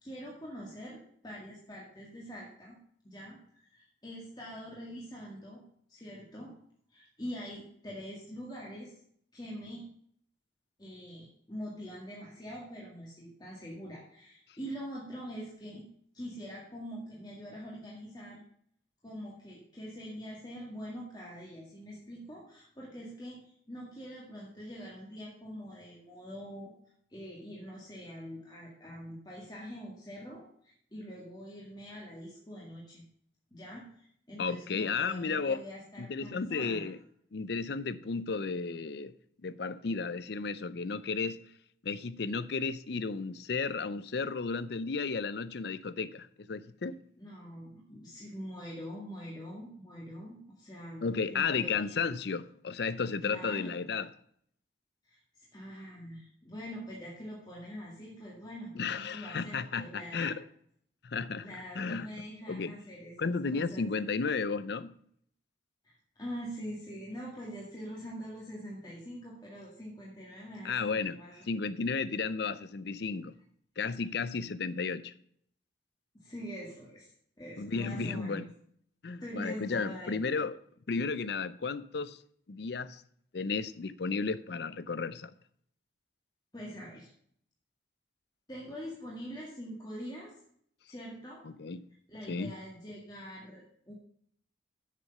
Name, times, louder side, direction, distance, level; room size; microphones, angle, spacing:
voice 1, 0.0-2.8 3.0-5.6 5.9-6.5 6.9-9.0 9.3-9.9 10.8-15.9 16.1-18.4 19.0-26.7 27.1-33.0 33.5-36.9 47.2-51.0 51.3-52.0 53.2-53.8 55.0-60.4 61.4-63.8 65.8-71.4 76.1-77.1 77.4-78.5 79.2-80.2 86.5-87.1 88.5-90.3 90.9-91.4 92.1-93.9, equal, 20° left, 1.9 m, -44 dB
voice 2, 34.4-35.6 36.0-37.0 37.3-39.1 39.4-41.4 41.8-47.0 51.0-54.1 58.7-60.4 61.0-61.5 61.7-62.1 62.5-62.8 63.2-64.9 70.6-71.2 71.5-73.3 73.8-75.1 77.6-78.5 79.0-80.6 80.9-82.2 82.5-83.0 83.3-85.3 91.4-91.9 92.3-92.5, left 4 dB, 60° left, 0.5 m, -33 dB
7.7 x 6.4 x 6.7 m
head